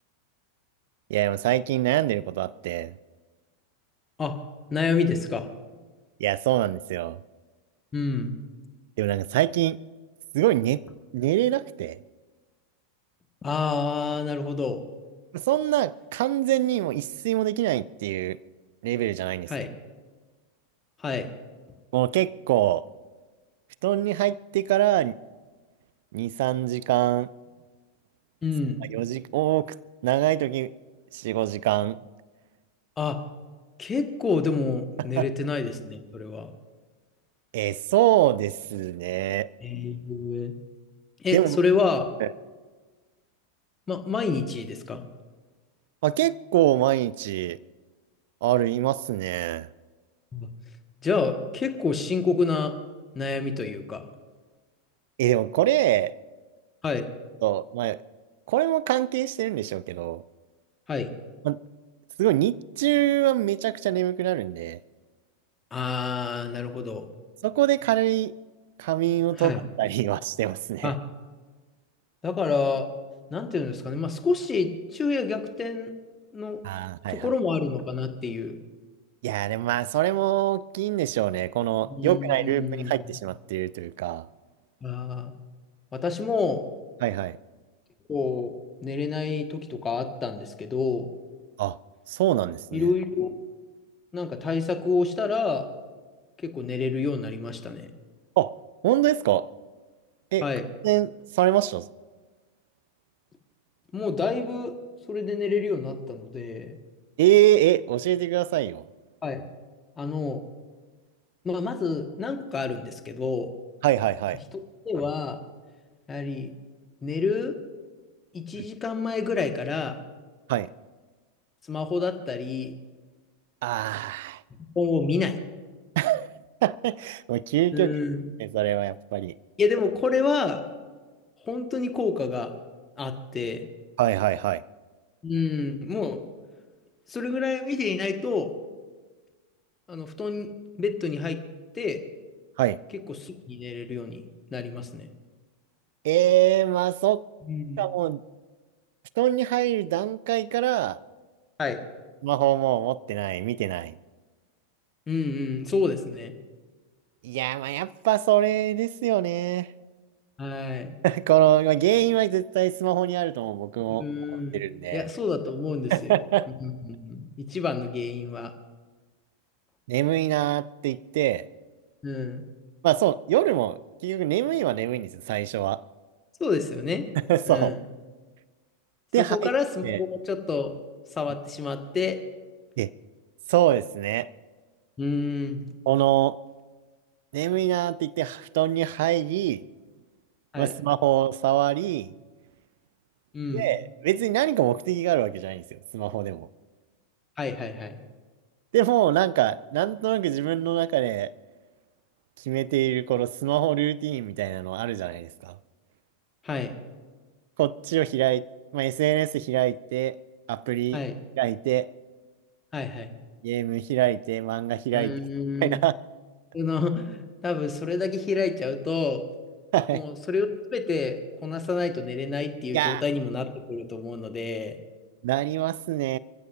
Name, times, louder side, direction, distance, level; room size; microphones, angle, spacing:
voice 1, 1.1-2.9 6.2-7.2 9.0-9.8 10.3-10.8 11.1-12.0 15.3-18.4 18.8-19.5 21.9-22.8 23.8-25.2 26.1-27.3 28.9-29.7 30.0-30.7 31.1-32.0 35.2-35.3 37.5-39.5 41.3-41.6 42.2-42.3 46.0-47.6 48.4-49.7 55.2-56.1 57.4-58.0 58.5-60.2 61.4-61.6 62.2-64.8 67.4-68.4 68.8-69.5 69.8-70.9 76.6-77.3 79.2-84.3 87.0-87.4 91.6-91.8 92.1-92.9 98.4-98.5 98.8-99.5 100.3-100.5 100.8-101.1 101.3-101.9 107.2-108.8 113.8-114.4 120.5-120.7 123.6-124.4 126.0-126.3 126.6-128.0 128.4-129.3 134.0-134.6 142.6-142.8 146.0-147.2 147.8-148.2 149.2-151.0 152.2-154.0 157.2-159.7 161.0-164.1 164.5-165.0 165.9-166.5 169.9-171.4 172.8-175.8 177.3-177.7 179.1-179.4 179.8-180.0 182.8-182.9 183.5-184.3 185.9-186.4 187.3-189.6 190.6-192.1 193.5-196.5 198.7-201.3 202.5-205.5 207.6-208.4 208.7-210.2 210.5-211.0 211.4-211.9 213.4-215.1 215.6-215.9 219.7-220.0 222.7-223.0 225.2-226.2, right 15 dB, 55° right, 0.4 m, -24 dB
voice 2, 4.7-5.5 7.9-8.3 13.4-14.8 19.5-19.7 21.0-21.3 28.4-28.8 33.0-33.2 33.8-36.5 39.6-40.5 41.2-42.1 43.9-45.0 50.3-50.5 51.0-52.7 53.1-54.0 56.8-57.1 60.9-61.1 65.7-67.1 69.4-69.6 70.8-71.0 72.2-72.9 73.3-75.9 76.3-76.6 77.1-78.5 81.9-83.1 84.8-85.3 85.9-86.6 88.1-88.5 88.8-91.1 92.7-93.4 94.1-95.7 96.4-97.9 100.4-100.6 103.9-104.7 105.1-106.8 109.2-109.5 110.0-110.4 111.4-113.5 114.8-115.4 116.1-116.5 117.0-117.5 118.3-120.0 121.7-122.7 124.7-125.4 127.7-128.3 129.6-130.6 131.4-132.5 133.0-133.7 135.2-136.2 137.1-138.5 139.9-140.5 140.8-141.4 141.7-142.0 143.1-144.2 144.5-145.1 147.4-147.8 151.6-151.8 155.1-156.3 160.4-160.9 164.0-164.6 164.9-166.2 166.6-168.5 172.0-172.4 176.4-177.0 177.5-177.8 179.2-180.7 181.2-182.2 185.0-185.7 190.5-190.7 193.3-193.7 197.4-198.0 206.4-206.7 210.9-211.2 212.7-213.1 214.9-215.8 216.5-219.2 219.9-224.8, left 4 dB, 20° left, 1.5 m, -28 dB
29.0 x 15.5 x 2.6 m
figure-of-eight pair, 90°, 0 cm